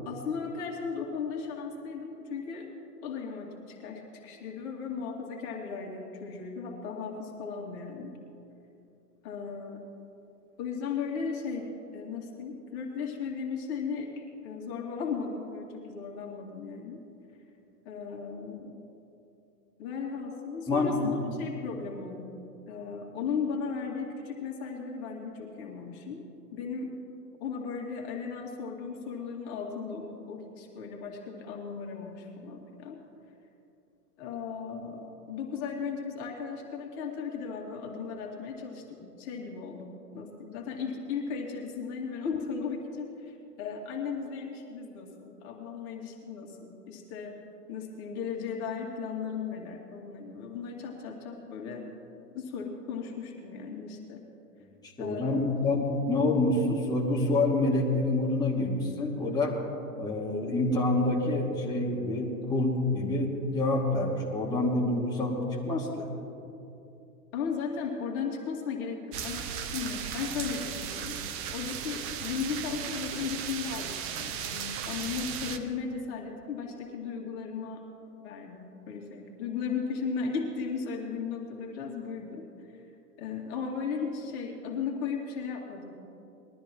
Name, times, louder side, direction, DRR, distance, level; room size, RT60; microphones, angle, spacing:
voice 1, 0.0-2.7 3.0-8.1 9.2-9.8 10.6-17.0 17.8-18.7 19.8-22.4 22.7-26.2 26.5-26.9 27.4-33.0 34.2-47.4 47.7-51.9 52.3-54.3 55.0-55.4 67.3-71.2 71.5-77.9 78.2-82.8 83.2-86.0, left 5 dB, 45° left, 0 dB, 2.3 m, -36 dB
voice 2, 20.7-21.2 54.8-59.5 60.0-66.1, left 2 dB, 10° left, -4 dB, 2.3 m, -27 dB
sound 1, 69.1-75.6, right 8 dB, 30° right, 0.8 m, -36 dB
21.5 x 13.0 x 3.0 m, 2.8 s
hypercardioid pair, 110°, 47 cm